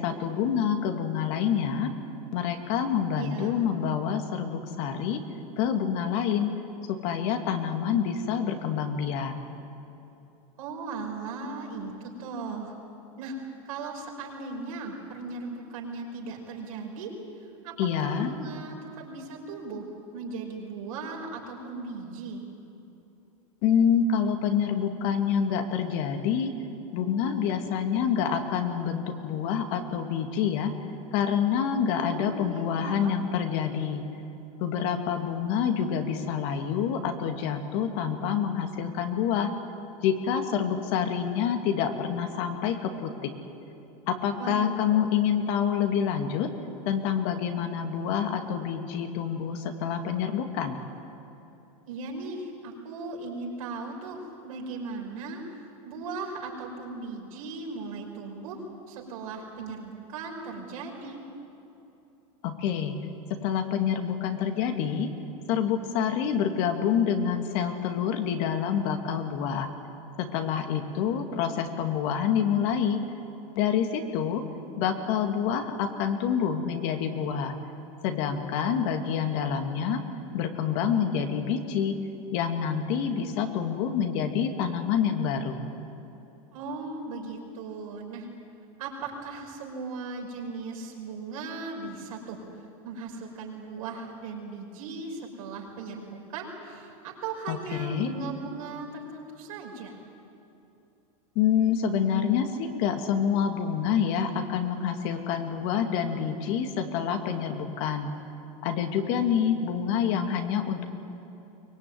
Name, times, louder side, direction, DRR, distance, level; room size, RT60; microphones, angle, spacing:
voice 1, 0.0-1.9 2.3-5.2 5.6-6.5 6.9-9.3 17.8-18.3 23.6-26.5 26.9-30.7 31.1-34.0 34.6-39.5 40.0-43.3 44.1-46.5 46.9-50.8 62.4-62.9 63.3-65.1 65.5-69.7 70.2-73.0 73.6-74.4 74.8-77.6 78.0-80.0 80.3-81.9 82.3-85.8 97.5-98.1 101.4-108.1 108.6-110.9, left 8 dB, 55° left, 6 dB, 2.4 m, -27 dB
voice 2, 3.2-3.6 10.6-12.8 13.2-17.1 17.4-17.7 18.0-19.9 20.1-22.4 32.0-33.1 44.4-45.1 51.9-58.6 58.9-61.2 86.5-88.3 88.8-92.4 92.8-100.0, right 3 dB, 75° right, 0 dB, 5.8 m, -38 dB
23.5 x 19.5 x 9.4 m, 2.9 s
supercardioid pair, 135°, 18 cm